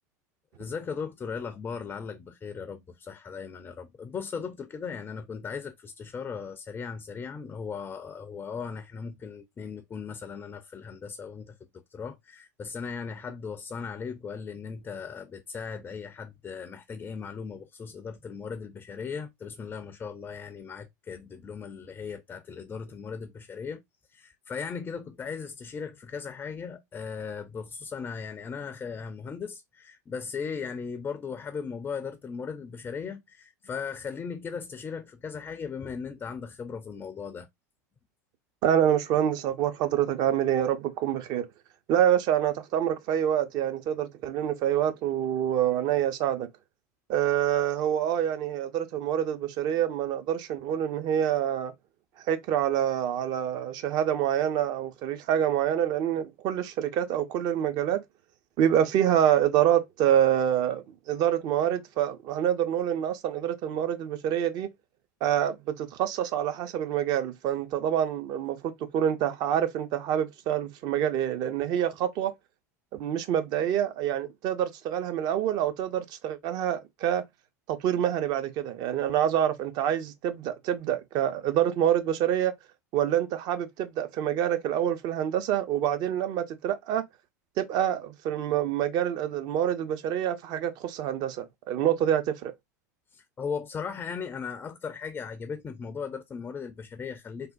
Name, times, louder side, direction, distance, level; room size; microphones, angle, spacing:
voice 1, 0.6-11.6 11.9-23.8 24.1-37.5 93.1-97.5, left 6 dB, 20° left, 0.4 m, -37 dB
voice 2, 38.6-41.5 41.9-46.5 47.1-51.7 52.3-58.0 58.6-64.7 65.2-72.3 72.9-77.2 77.7-82.5 82.9-87.0 87.6-92.5, right 10 dB, 50° right, 0.6 m, -26 dB
3.5 x 2.2 x 2.5 m
hypercardioid pair, 85°, 9 cm